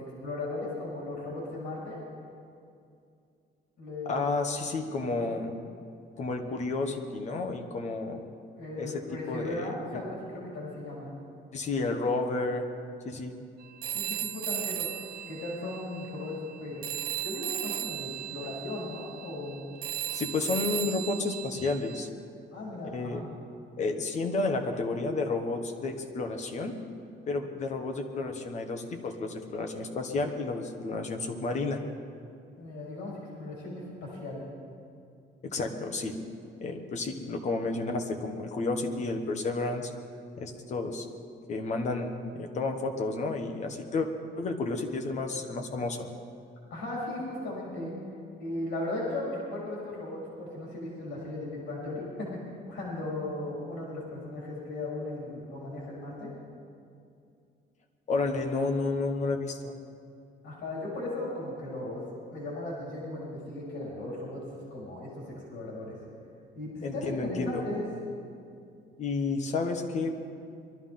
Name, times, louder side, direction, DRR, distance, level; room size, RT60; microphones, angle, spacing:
voice 1, 0.0-2.0 3.8-4.3 4.7-4.8 5.2-5.3 8.5-11.1 13.9-14.9 15.3-16.3 16.6-16.8 17.2-19.6 22.5-23.3 32.6-34.4 46.7-47.9 48.4-52.4 52.7-56.3 60.4-62.0 62.3-64.4 64.7-66.0 66.5-67.8, left 2 dB, 65° left, -5 dB, 4.3 m, -37 dB
voice 2, 4.1-5.5 6.2-8.2 8.8-9.0 9.3-10.0 11.5-12.6 13.0-13.3 20.1-22.1 22.9-23.2 23.8-26.7 27.3-31.8 35.5-36.1 36.6-39.9 40.4-41.1 41.5-44.1 44.4-46.1 58.1-59.8 66.8-67.6 69.0-70.1, left 3 dB, 35° left, 3 dB, 1.2 m, -31 dB
Telephone, 13.8-16.6 16.8-22.1, right 10 dB, 50° right, 0.5 m, -36 dB
23.0 x 13.0 x 3.8 m, 2.5 s
cardioid pair, 180°, 20 cm